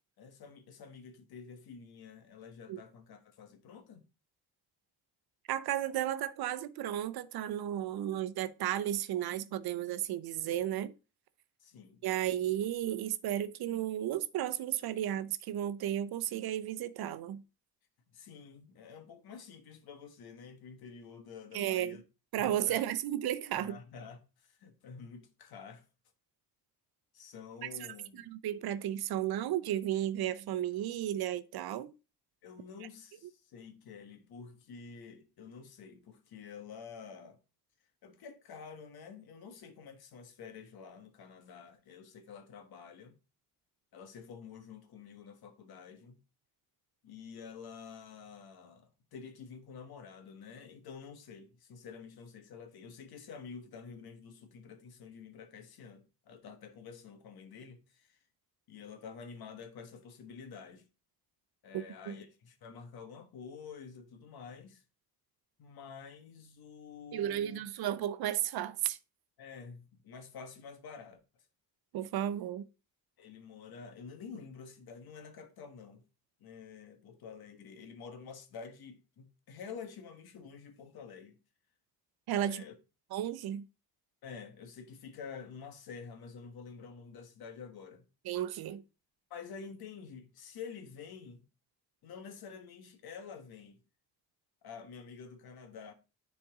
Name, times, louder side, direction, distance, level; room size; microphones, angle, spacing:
voice 1, 0.2-4.1 11.6-12.0 18.1-22.0 22.4-22.8 23.5-25.9 27.1-28.3 32.4-37.4 38.0-43.2 43.9-46.2 47.0-58.2 58.7-60.9 61.6-64.8 65.6-67.6 69.4-71.4 73.2-76.0 76.4-81.4 82.4-82.7 84.2-88.1 89.3-91.5 92.0-93.8 94.6-95.9, left 6 dB, 70° left, 1.4 m, -49 dB
voice 2, 5.5-10.9 12.0-17.4 21.5-22.0 22.3-23.8 27.6-27.7 28.1-31.9 61.7-62.2 67.1-69.0 71.9-72.7 82.3-82.6 83.1-83.7 88.3-88.8, right 11 dB, 70° right, 0.7 m, -34 dB
10.0 x 4.2 x 3.6 m
cardioid pair, 120°, 39 cm